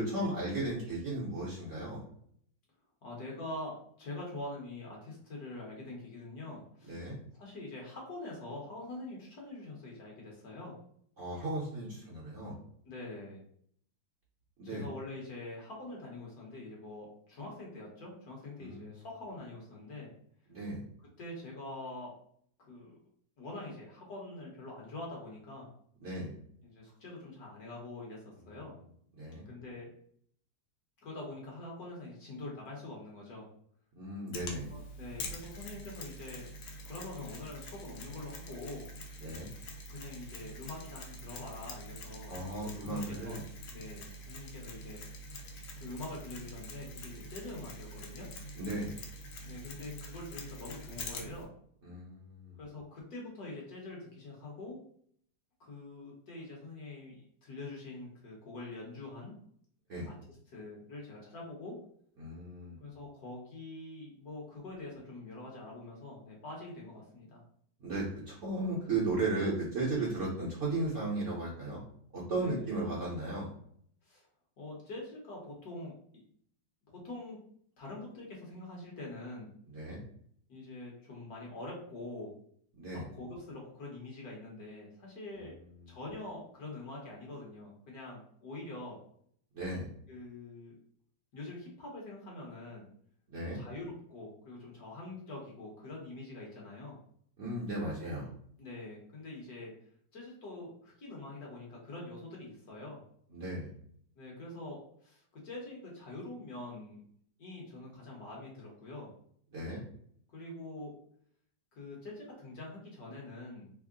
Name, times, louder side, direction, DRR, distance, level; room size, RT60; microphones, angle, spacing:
voice 1, 0.0-2.0 6.8-7.2 11.2-12.6 14.6-14.8 18.6-19.0 20.5-20.8 26.0-26.4 28.7-28.8 29.2-29.4 34.0-34.7 39.2-39.5 42.3-43.4 48.5-49.0 51.8-52.6 59.9-60.1 62.2-62.8 67.8-71.8 72.1-73.5 79.7-80.0 82.8-83.0 89.5-89.9 93.3-93.6 97.4-98.3 103.3-103.7 109.5-109.8, right 2 dB, 50° right, -6 dB, 0.9 m, -35 dB
voice 2, 3.0-7.1 7.3-10.7 12.8-13.4 14.6-20.1 21.2-22.1 22.7-22.9 23.4-25.7 26.6-28.7 29.5-29.9 31.0-33.5 34.7-36.4 36.9-38.9 39.9-43.4 43.7-45.0 45.8-48.3 49.4-51.5 52.6-54.8 55.6-59.3 60.0-60.1 60.5-61.8 62.8-67.4 72.4-72.6 74.0-74.3 74.6-75.9 76.9-77.4 77.8-79.5 80.5-82.3 82.9-85.5 85.9-89.0 90.1-90.7 91.3-92.9 93.4-97.0 98.6-99.7 100.1-103.0 104.2-107.0 107.4-109.1 110.3-110.9 111.7-113.7, left 2 dB, 55° left, -3 dB, 1.4 m, -45 dB
Mechanisms, 34.3-51.4, equal, 90° left, 1.4 m, -45 dB
3.5 x 2.1 x 3.6 m, 0.64 s
omnidirectional pair, 2.1 m